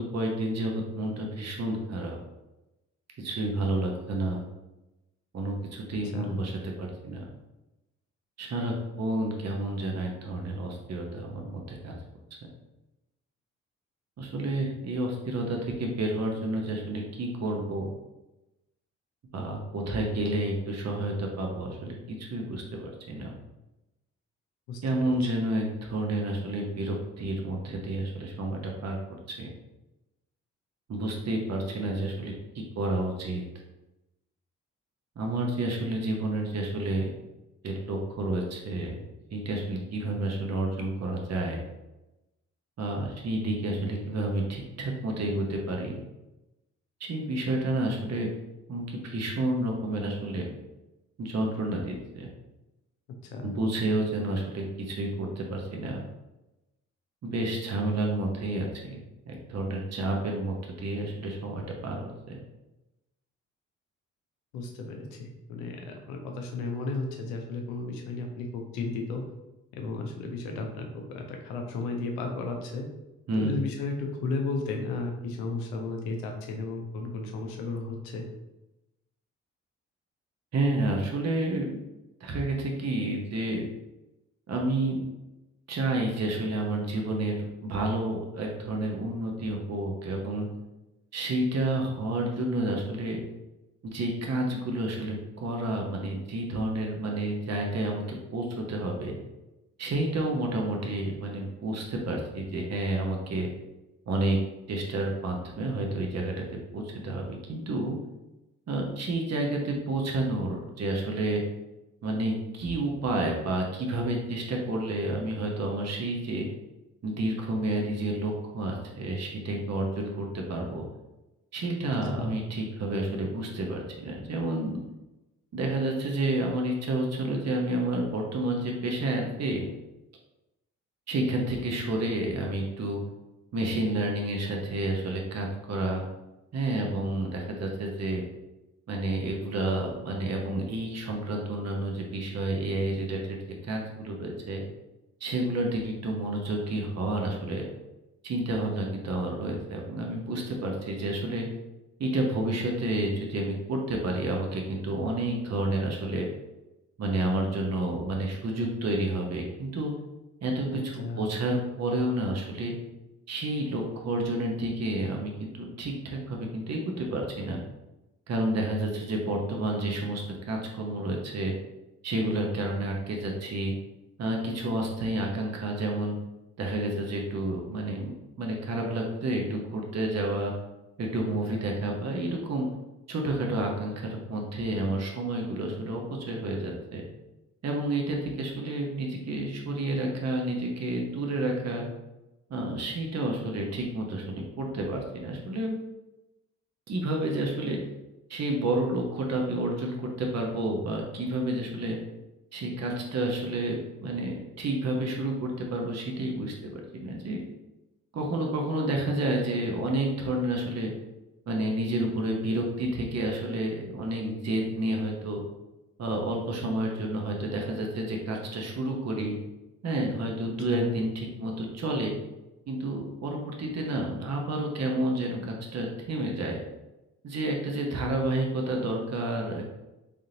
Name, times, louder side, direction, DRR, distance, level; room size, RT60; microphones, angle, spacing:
voice 1, 0.0-2.2 3.2-4.4 5.3-7.3 8.4-11.9 14.2-17.9 19.3-23.3 24.8-29.0 29.3-29.5 30.9-33.4 35.2-37.1 37.6-39.0 39.3-41.6 42.8-46.0 47.0-48.3 48.7-50.5 51.2-52.3 53.4-56.0 57.2-59.0 59.3-62.4 73.3-73.6 80.5-81.8 82.2-83.6 84.5-85.0 85.7-90.5 91.1-93.2 93.8-99.1 99.8-103.5 104.1-104.4 104.7-106.4 106.7-108.0 108.7-111.4 112.0-116.5 117.0-120.8 121.5-124.8 125.5-129.7 131.1-133.0 133.5-136.0 136.5-138.2 138.9-144.6 145.2-147.6 148.2-151.4 152.0-156.3 157.0-159.9 160.4-162.7 163.3-167.6 168.3-171.5 172.0-173.7 174.2-176.2 176.6-178.1 178.4-180.5 181.0-182.7 183.1-187.0 187.6-191.8 192.5-195.8 196.9-197.8 198.3-202.0 202.5-207.4 208.1-210.9 211.5-215.4 216.0-219.4 219.8-222.1 222.7-226.6 227.2-229.7, right 1 dB, 45° right, 1 dB, 0.9 m, -30 dB
voice 2, 64.5-69.2 69.7-72.8 73.4-78.2 122.1-122.3 160.7-161.2 181.2-181.6 220.7-220.9, left 3 dB, 85° left, 2 dB, 0.7 m, -34 dB
3.7 x 3.5 x 2.8 m, 0.97 s
hypercardioid pair, 40°, 37 cm